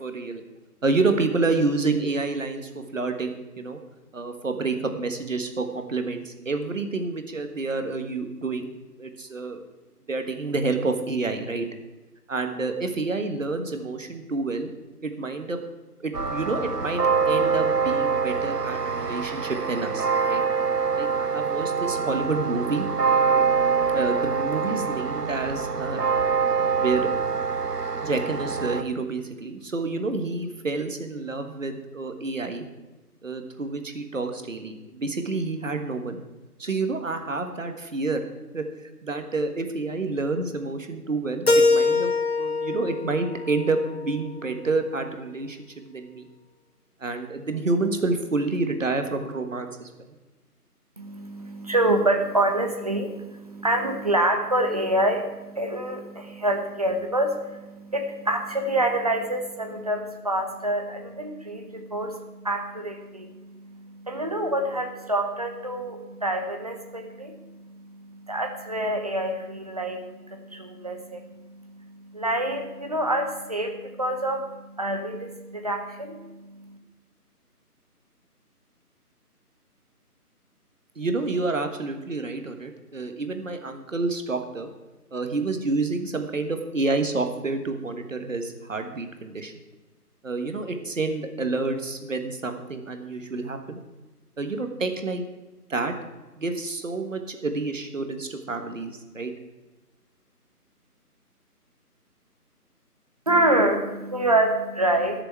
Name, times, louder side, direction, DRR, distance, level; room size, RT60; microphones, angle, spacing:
voice 1, 0.0-0.4 0.8-3.8 4.1-8.7 9.0-9.6 10.1-11.6 12.3-14.7 15.0-15.6 16.0-20.4 20.9-22.9 23.1-23.4 23.9-26.0 26.8-27.1 28.0-32.6 33.2-36.2 36.6-38.2 38.5-42.1 42.4-46.2 47.0-49.9 80.9-84.7 85.1-89.5 90.2-93.8 94.4-95.3 95.7-95.9 96.4-99.3, right 3 dB, 55° right, 6 dB, 1.5 m, -28 dB
sound 1, 16.1-28.8, right 5 dB, 80° right, 1.1 m, -25 dB
Keyboard (musical), 41.5-44.4, left 3 dB, 40° left, 0.8 m, -23 dB
voice 2, 51.0-71.2 71.8-76.7 103.3-105.2, right 1 dB, 25° right, 4 dB, 0.9 m, -27 dB
20.0 x 6.9 x 4.6 m, 1.1 s
figure-of-eight pair, 155°, 47 cm